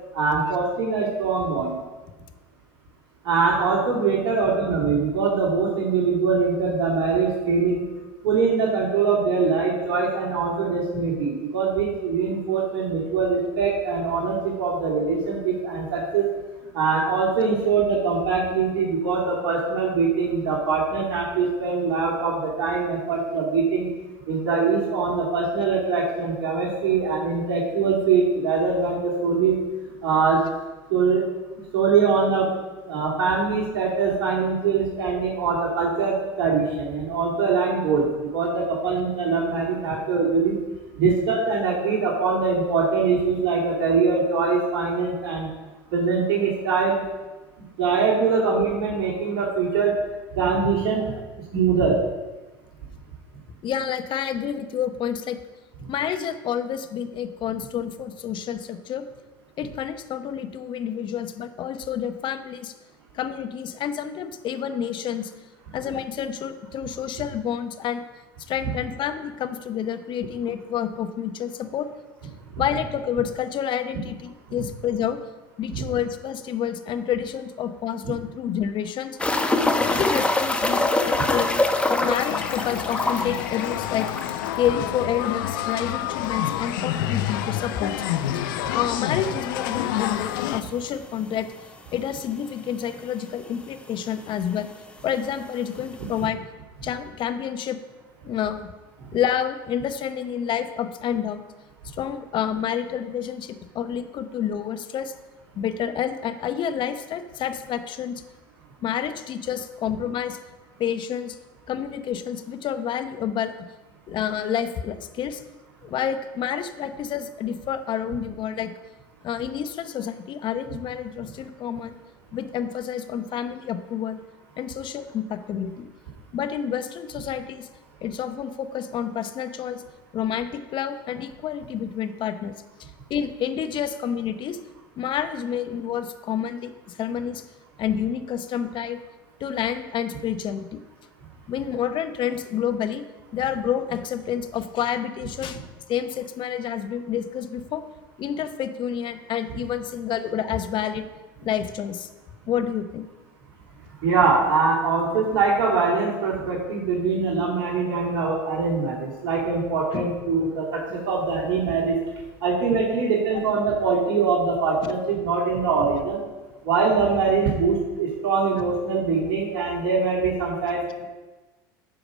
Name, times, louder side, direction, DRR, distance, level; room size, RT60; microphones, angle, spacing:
voice 1, 0.1-1.8 3.2-7.8 8.2-16.3 16.7-23.9 24.3-29.6 30.0-30.4 30.9-31.3 31.7-32.5 32.9-40.6 41.0-45.5 45.9-47.0 47.8-49.9 50.4-51.2 51.5-52.0 68.6-68.7 75.7-75.8 154.0-162.0 162.4-166.2 166.6-171.0, right 5 dB, 60° right, -6 dB, 2.5 m, -23 dB
voice 2, 53.6-55.4 55.9-59.1 59.6-62.7 63.1-65.3 65.7-68.0 68.5-71.9 72.6-75.2 75.6-79.2 79.8-81.6 82.0-84.1 84.5-87.9 88.3-91.5 91.9-94.7 95.0-96.4 96.8-97.8 98.2-98.7 99.1-101.4 101.9-105.1 105.5-108.2 108.8-110.4 110.8-111.4 111.7-113.5 114.1-115.4 115.8-118.7 119.2-122.0 122.3-124.2 124.6-125.9 126.3-127.7 128.0-129.8 130.1-132.5 132.8-134.6 135.0-137.4 137.8-139.0 139.4-140.8 141.5-143.1 143.3-145.6 145.9-147.8 148.2-151.1 151.4-152.1 152.5-153.1 159.9-160.1 163.0-163.1 164.8-165.0, left 9 dB, 45° left, 9 dB, 0.8 m, -29 dB
sound 1, 79.2-84.6 84.9-85.0 85.3-85.4 88.2-88.3 90.0-90.1 90.8-90.9 91.2-91.3 92.2-92.3 92.4-93.0 94.0-94.1, left 2 dB, 10° left, 0.9 m, -24 dB
sound 2, 82.0-90.6, left 11 dB, 70° left, 0.6 m, -28 dB
9.3 x 4.9 x 6.3 m, 1.2 s
hypercardioid pair, 80°, 12 cm